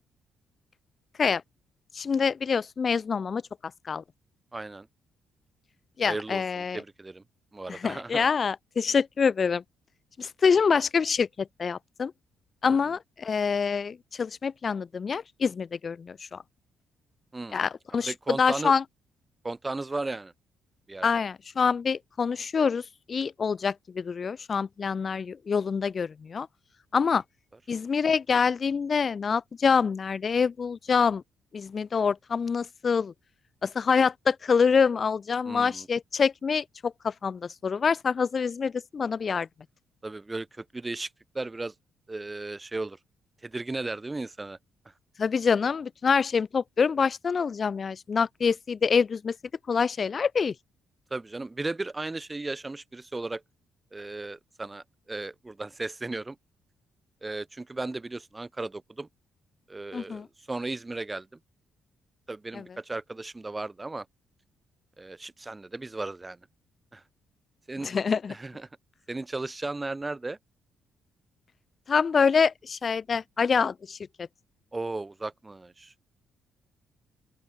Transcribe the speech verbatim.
Kaya, şimdi biliyorsun mezun olmama çok az kaldı. Aynen. Ya, Hayırlı olsun. eee, Tebrik ederim bu arada. ya teşekkür ederim. Şimdi stajımı başka bir şirkette yaptım. Hı hı. Ama eee, çalışmayı planladığım yer İzmir'de görünüyor şu an. Hmm. Yani konuş, Direkt daha şu kontağınız, an kontağınız var yani bir yerde. aynen şu an bir konuşuyoruz. İyi olacak gibi duruyor. Şu an planlar y- yolunda görünüyor. Ama Süper. İzmir'e geldiğimde ne yapacağım? Nerede ev bulacağım? İzmir'de ortam nasıl? Nasıl hayatta kalırım? Alacağım Hmm. maaş yetecek mi? Çok kafamda soru var. Sen hazır İzmir'desin, bana bir yardım et. Tabii böyle köklü değişiklikler biraz eee, şey olur. Tedirgin eder değil mi insanı? Tabii canım, bütün her şeyimi topluyorum. Baştan alacağım yani. Şimdi nakliyesiydi, ev düzmesiydi, kolay şeyler değil. Tabii canım. Birebir aynı şeyi yaşamış birisi olarak eee, sana eee, buradan sesleniyorum. Eee, çünkü ben de biliyorsun Ankara'da okudum. Hı Eee, hı, sonra İzmir'e geldim. Tabii benim evet. birkaç arkadaşım da vardı ama eee şimdi senle de biz varız yani. Senin senin çalışacağın yer nerede? Tam böyle şeyde Ali adlı şirket. Oo uzakmış.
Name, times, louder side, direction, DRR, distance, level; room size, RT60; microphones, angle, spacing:
voice 1, 1.9-3.4 3.8-4.0 6.0-6.8 7.7-9.6 10.2-12.1 12.6-16.4 17.5-18.8 21.0-26.5 26.9-27.2 27.7-31.2 31.5-33.1 33.6-39.5 45.2-49.4 49.7-50.5 59.9-60.3 62.5-62.6 67.8-68.3 71.9-74.3, left 6 dB, 40° left, 1.6 m, -26 dB
voice 2, 4.5-4.9 6.0-7.2 7.5-8.3 17.3-17.6 18.0-18.7 19.4-20.3 20.9-21.1 35.5-35.9 40.0-41.1 41.3-41.7 42.1-43.0 43.4-44.6 51.1-53.4 53.9-56.4 57.2-59.1 59.7-61.3 62.3-64.1 65.0-66.4 66.9-67.0 67.7-67.9 68.3-68.7 69.1-70.4 74.7-75.9, right 2 dB, 20° right, 6.1 m, -35 dB
open air
cardioid pair, 90°, 0 cm